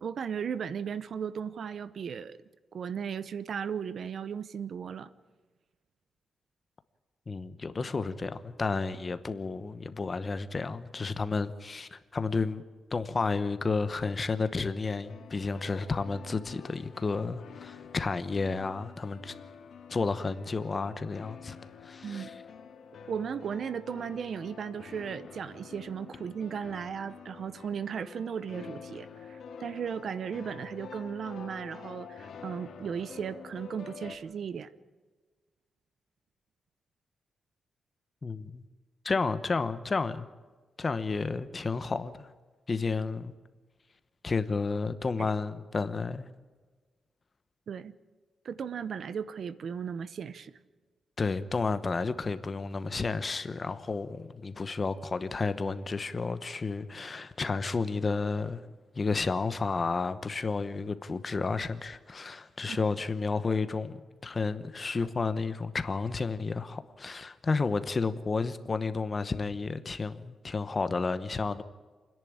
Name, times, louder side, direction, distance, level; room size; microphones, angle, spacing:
voice 1, 0.0-2.4 2.7-5.1 22.0-22.3 23.1-34.7 45.2-45.3 47.7-47.9 48.4-50.5 62.7-62.8, right 7 dB, 55° right, 0.7 m, -36 dB
voice 2, 7.3-12.6 12.9-19.3 19.9-21.6 21.8-22.4 38.2-38.7 39.0-40.3 40.8-42.3 42.7-43.3 44.2-46.3 51.2-58.6 58.9-71.6, left 4 dB, 30° left, 0.9 m, -31 dB
sound 1, 15.0-34.2, left 6 dB, 65° left, 2.2 m, -47 dB
28.0 x 10.5 x 8.8 m
wide cardioid pair, 150°, 0 cm